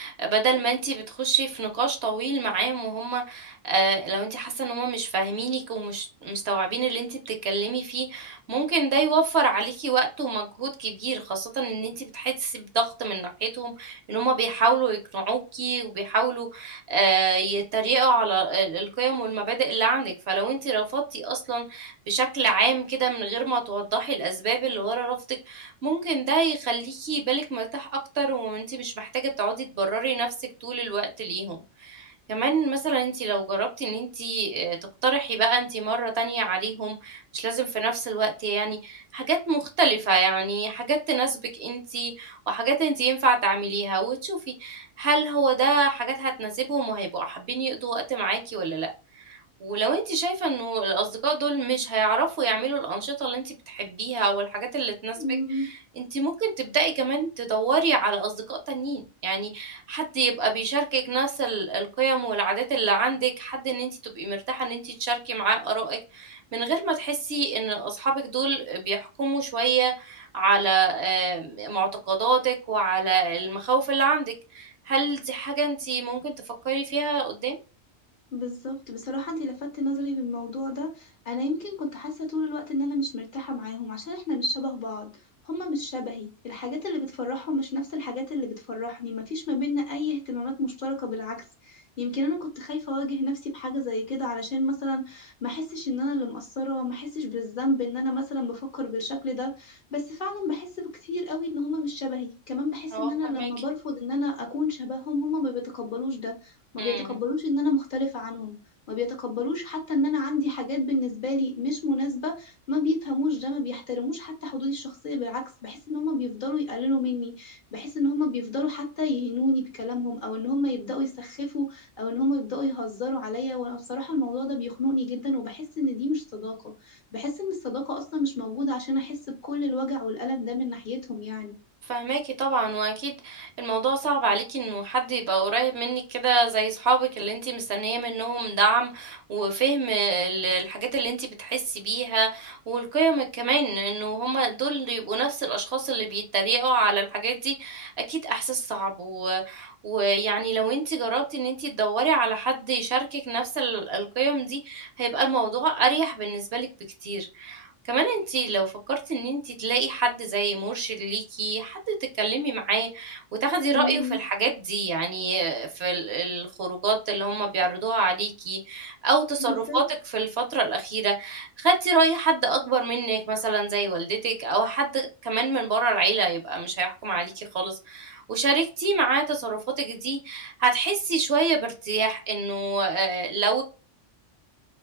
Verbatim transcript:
بدل ما أنتِ بتخشي في نقاش طويل معاهم وهُم آآ لو أنتِ حاسة إن هُم مش فاهمينِك ومش مستوعبين اللي أنتِ بتتكلمي فيه، ممكن ده يوفّر عليكِ وقت ومجهود كبير، خاصةً إن أنتِ بتحسي بضغط من ناحيتهم إن هُم بيحاولوا يقنعوكِ وبيحاولوا آآ يتريقوا على ال القيم والمبادئ اللي عندِك، فلو أنتِ رفضتِ أصلًا بشكل عام كده من غير ما توضّحي الأسباب اللي ورا رفضِك، ممكن ده يخلّيكِ بالِك مرتاح أكتر وأنتِ مش محتاجة تقعدي تبرّري نفسِك طول الوقت ليهم. كمان مثلًا أنتِ لو جرّبتِ إن أنتِ آآ تقترحي بقى أنتِ مرّة تانية عليهم، مش لازم في نفس الوقت يعني، حاجات مختلفة، يعني حاجات تناسبِك أنتِ وحاجات أنتِ ينفع تعمليها، وتشوفي هل هو ده حاجات هتناسبهم وهيبقوا حابين يقضوا وقت معاكِ والّا لأ. ولو أنتِ شايفة إنه الأصدقاء دول مش هيعرفوا يعملوا الأنشطة اللي أنتِ بتحبيها أو الحاجات اللي تناسبِك، إمم. أنتِ ممكن تبدئي كمان تدوّري على أصدقاء تانيين، يعني حد يبقى بيشاركِك نفس ال القيم والعادات اللي عندِك، حد إن أنتِ تبقي مرتاحة إن أنتِ تشاركي معاه آرائِك، من غير ما تحسي إن أصحابِك دول بيحكموا شوية على آآ معتقداتِك وعلى المخاوف اللي عندِك. هل دي حاجة أنتِ ممكن تفكّري فيها قدّام؟ بالضبط، بصراحة أنتِ لفتِ نظري للموضوع ده، أنا يمكن كنت حاسة طول الوقت إن أنا مش مرتاحة معاهم عشان إحنا مش شبه بعض، هُم مش شبهي، الحاجات اللي بتفرّحهم مش نفس الحاجات اللي بتفرّحني، ما فيش ما بيننا أي اهتمامات مشتركة بالعكس، يمكن أنا كنت خايفة أواجه نفسي بحاجة زي كده علشان مثلًا ما أحسش إن أنا اللي مقصّرة، ما أحسش بالذنب إن أنا مثلًا بافكّر بالشكل ده، بس فعلًا باحس بكتير أوي إن هُم مش شبهي، كمان باحس إن آه أنا لمّا فاهماكِ. بارفض إن أنا أكون شبههم هُم ما بيتقبّلوش ده، ما إمم. بيتقبّلوش إن أنا مختلفة عنهم. ما بيتقبّلوش حتى إن أنا عندي حاجات بالنسبة لي مش مناسبة، ما بيفهموش ده، ما بيحترموش حتى حدودي الشخصية، بالعكس باحس إن هُم بيفضلوا يقللوا منّي، باحس إن هُم بيفضلوا حتى يهينوني بكلامهم، أو إن هُم يبدأوا يسخّفوا، أو إن هُم يبدأوا يهزروا عليَّ، وأنا بصراحة الموضوع ده بيخنقني جدًا، وباحس إن دي مش صداقة، باحس إن الصداقة أصلًا مش موجودة عشان أحس بكل الوجع والألم ده من ناحيتهم يعني. فاهماكِ طبعًا، وأكيد الموضوع صعب عليكِ إنه حد يبقى قريب منِّك كده زي صحابِك اللي أنتِ مستنية منهم دعم وفهم ال الحاجات اللي أنتِ بتحسي بيها، والقيم كمان إنه هُم دول اللي يبقوا نفس الأشخاص اللي بيتريقوا على الحاجات دي، أكيد إحساس صعب. و ويعني لو أنتِ جربتِ إن أنتِ تدوّري على حد يشاركِك نفس ال القيم دي، هيبقى الموضوع أريح بالنسبة لِك بكتير. كمان أنتِ لو فكرتِ إن أنتِ تلاقي حد زي مرشد ليكِ، حد تتكلمي معاه وتاخدي رأيه في إمم، الحاجات دي، يعني في ال الخروجات اللي هُم بيعرضوها عليكِ أو بالضبط. تصرفاتِك في الفترة الأخيرة، خدتِ رأي حد أكبر منِّك مثلًا زي والدتِك أو حد كمان من برّه العيلة يبقى مش هيحكم عليكِ خالص، وشاركتيه معاه تصرفاتِك دي، هتحسي شوية بارتياح إنه آآ لو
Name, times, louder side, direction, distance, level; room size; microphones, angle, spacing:
voice 1, 0.0-25.2 25.5-27.9 28.1-34.8 35.0-55.2 55.6-76.4 76.6-77.6 102.9-103.5 106.8-107.1 131.9-156.7 157.0-169.8 170.1-183.6, right 4 dB, 65° right, 0.8 m, -26 dB
voice 2, 55.2-55.7 78.3-85.1 85.4-108.6 108.9-129.2 129.4-131.6 163.6-164.2 169.4-169.8, left 2 dB, 50° left, 0.7 m, -29 dB
2.5 x 2.4 x 2.2 m
omnidirectional pair, 1.2 m